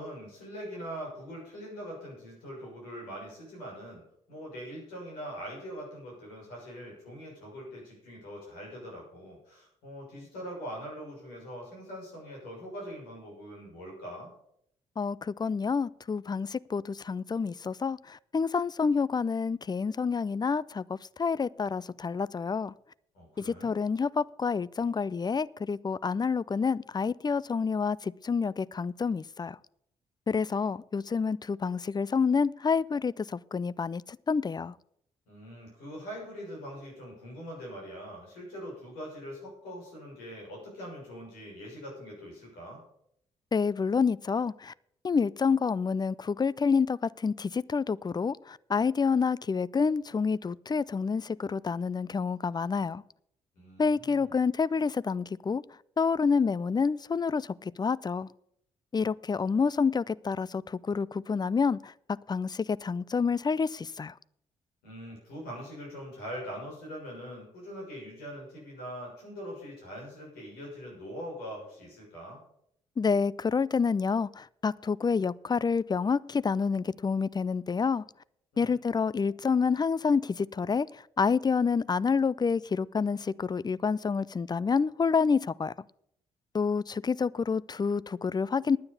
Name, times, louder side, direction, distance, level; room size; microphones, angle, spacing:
voice 1, 0.0-4.0 4.3-14.3 23.1-23.7 35.3-42.8 53.5-54.4 64.8-72.4 78.5-78.7, equal, 80° left, 6.6 m, -42 dB
voice 2, 15.0-22.7 23.4-29.6 30.3-34.7 43.5-44.7 45.0-53.0 53.8-55.6 56.0-58.3 58.9-61.9 62.3-64.1 73.0-78.0 78.6-80.9 81.2-85.7 86.5-88.8, left 5 dB, 25° left, 0.5 m, -28 dB
10.0 x 9.5 x 7.0 m
hypercardioid pair, 45°, 16 cm